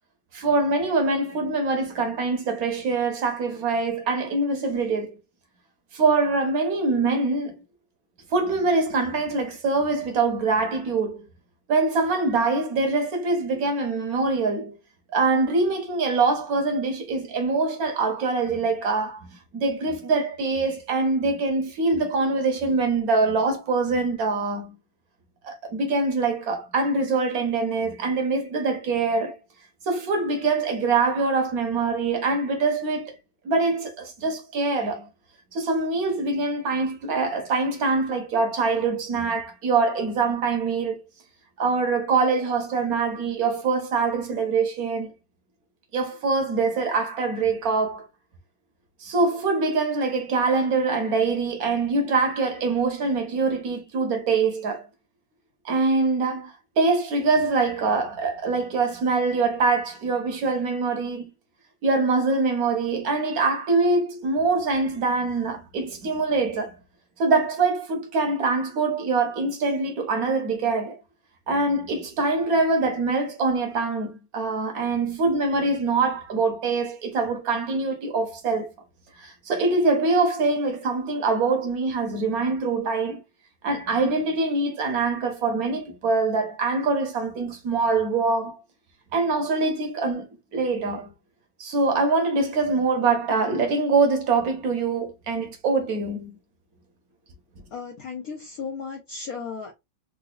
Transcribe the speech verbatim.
For many women, food memories contains the pressure, sacrifice, and invisibility. For uh, many men, food memories contains like service without gratitude. When someone dies, their recipes become a memorial. And remaking a lost person dish is emotional archaeology. Like uh, they grieve the taste and they can feel the conversation when the lost person uh, becomes like uh, unresolved tenderness and they miss the, the care. So food becomes a graveyard of memory and bittersweet, but it's just care. So some meals become time timestamps like your childhood snack, your exam time meal, or college hostel Maggie, your first salary celebration, your first dessert after breakup. So food becomes like a calendar and diary, and you track your emotional maturity through the taste. And uh, taste triggers like uh, like your smell, your touch, your visual memory, your muscle memory, and it activates more sense than it stimulates. So that's why food can transport your instantly to another decade, and it's time travel that melts on your tongue. Uh, and food memory is not about taste, it's about continuity of self. So it is a way of saying like something about me has remained through time, and identity needs an anchor for many people. That anchor is something small, warm, and nostalgic and later. So I want to discuss more, but uh, letting go this topic to you, and it's over to you. Uh, thank you so much. Uh,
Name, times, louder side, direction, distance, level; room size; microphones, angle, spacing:
voice 1, 0.3-5.2 5.9-7.6 8.3-11.3 11.7-14.8 15.1-19.3 19.5-24.8 25.4-29.4 29.8-33.2 33.4-35.1 35.5-41.0 41.6-45.1 45.9-48.1 49.0-54.9 55.6-61.3 61.8-66.8 67.2-71.0 71.5-78.7 79.2-83.2 83.6-88.6 89.1-90.3 90.5-91.1 91.6-96.4, right 3 dB, 55° right, 1.3 m, -24 dB
voice 2, 97.7-99.7, left 5 dB, 60° left, 1.0 m, -35 dB
4.0 x 2.5 x 2.4 m
omnidirectional pair, 2.1 m